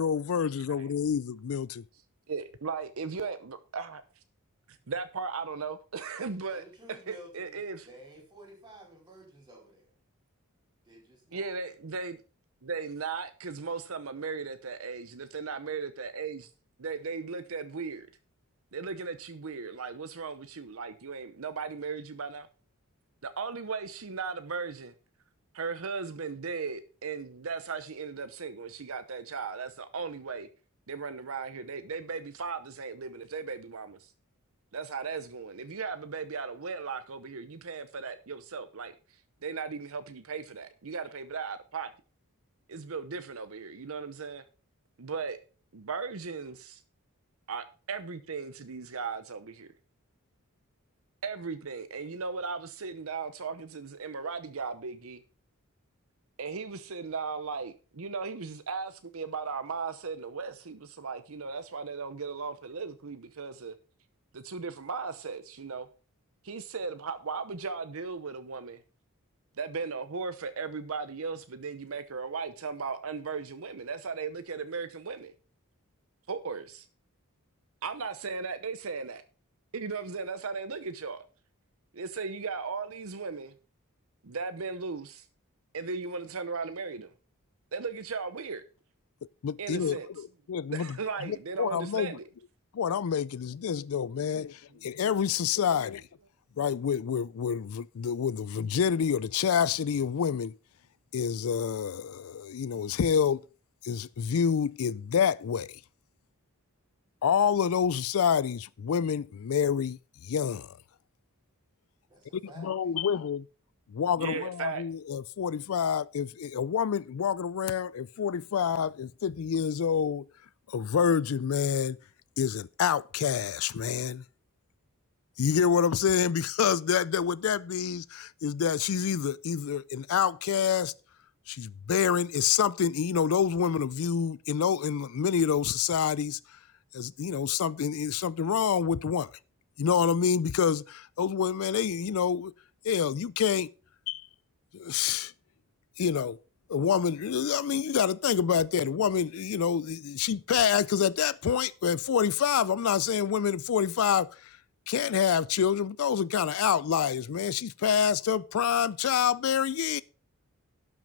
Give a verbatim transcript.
old virgins over there either, Milton. It, like if you ain't uh, that part, I don't know. But if they ain't forty-five and virgins over there, they just not. Yeah, they they they not because most of them are married at that age, and if they're not married at that age, they they looked at weird. They're looking at you weird. Like, what's wrong with you? Like, you ain't nobody married you by now. The only way she not a virgin, her husband dead, and that's how she ended up single and she got that child. That's the only way they running around here. They they baby fathers ain't living if they baby mamas. That's how that's going. If you have a baby out of wedlock over here, you paying for that yourself. Like, they not even helping you pay for that. You got to pay for that out of pocket. It's built different over here. You know what I'm saying? But virgins are everything to these guys over here. Everything. And you know what? I was sitting down talking to this Emirati guy, Big E, and he was sitting down like, you know, he was just asking me about our mindset in the West. He was like, you know, that's why they don't get along politically, because of the two different mindsets, you know. He said, why would y'all deal with a woman that been a whore for everybody else, but then you make her a wife? Talking about unvirgin women. That's how they look at American women. Whores. I'm not saying that. They saying that. You know what I'm saying? That's how they look at y'all. They say you got all these women that been loose, and then you want to turn around and marry them. They look at y'all weird, but, in a know, sense. Like, they don't understand it. What I'm making is this, though, man. In every society, right, with with, with, the, with the virginity or the chastity of women is, uh, you know, is held, is viewed in that way. All of those societies, women marry young. Ain't no women walking yeah, around here at forty-five. If a woman walking around at forty-five and fifty years old, a virgin, man, is an outcast, man. You get what I'm saying? Because that, that what that means is that she's either either an outcast, she's barren. It's something, you know, those women are viewed in those, in many of those societies as, you know, something is something wrong with the woman. You know what I mean? Because those women, man, they, you know, hell, you can't, you know, a woman, I mean, you got to think about that. A woman, you know, she passed, because at that point, at forty-five, I'm not saying women at forty-five can't have children, but those are kind of outliers, man. She's past her prime childbearing years.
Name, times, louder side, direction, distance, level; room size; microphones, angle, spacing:
voice 1, 0.0-1.8 89.4-92.1 92.7-96.1 96.6-100.5 101.1-103.4 103.8-105.8 107.2-110.0 110.2-110.7 112.6-113.4 113.9-120.2 120.7-122.0 122.4-124.2 125.4-130.9 131.5-136.4 136.9-139.3 139.8-142.5 142.8-143.7 144.1-144.3 144.7-145.3 146.0-146.4 146.7-154.6 154.9-160.0, left 7 dB, 70° left, 0.4 m, -27 dB
voice 2, 2.3-4.0 4.7-6.6 7.1-7.9 11.3-12.2 12.6-16.5 16.8-18.1 18.7-22.5 23.2-24.9 25.5-30.5 30.9-34.1 34.7-38.9 39.4-41.9 42.7-44.4 45.0-45.4 45.7-46.8 47.5-49.7 51.2-55.2 56.4-63.7 64.3-65.9 66.4-68.8 69.6-75.3 76.3-76.9 77.8-79.2 79.7-81.2 81.9-83.5 84.2-85.2 85.7-87.1 87.7-88.6 89.6-90.1 90.7-92.2 114.2-114.8, right 5 dB, 70° right, 0.8 m, -36 dB
voice 3, 6.4-7.6 7.8-9.9 10.8-11.5 112.1-113.2, equal, 20° right, 5.0 m, -52 dB
12.0 x 6.1 x 5.3 m
head